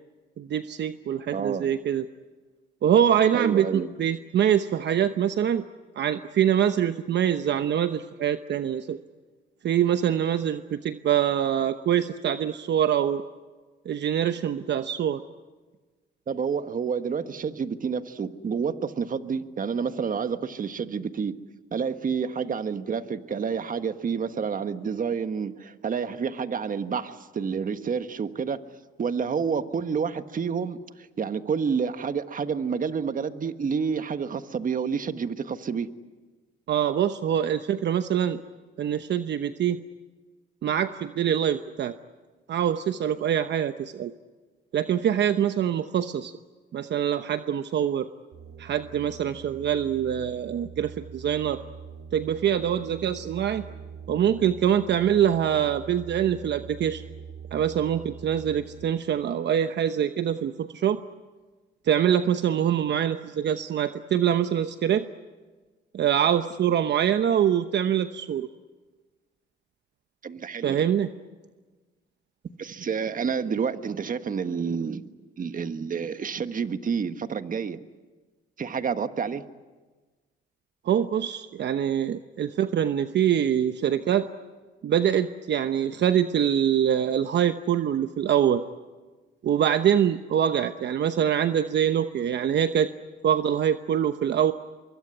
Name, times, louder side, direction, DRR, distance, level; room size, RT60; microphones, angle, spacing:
voice 1, 0.4-2.0 2.8-5.6 6.0-9.0 9.6-13.2 13.8-15.2 36.7-38.4 38.8-39.8 40.6-41.9 42.5-44.1 44.7-46.3 46.7-48.1 48.6-51.6 52.1-53.6 54.1-57.0 57.5-61.0 61.8-65.0 65.9-68.5 70.6-71.1 80.8-84.3 84.8-88.6 89.4-92.9 93.2-94.5, right 9 dB, 60° right, 9 dB, 1.0 m, -24 dB
voice 2, 1.3-1.7 3.3-3.9 16.3-21.3 21.7-28.6 29.0-30.8 31.2-35.9 70.2-70.8 72.6-75.1 75.4-77.8 78.6-79.4, right 6 dB, 45° right, 10 dB, 1.5 m, -29 dB
sound 1, 48.3-58.9, right 6 dB, 80° right, 4.2 m, -44 dB
25.0 x 23.5 x 9.9 m, 1.3 s
cardioid pair, 90°, 20 cm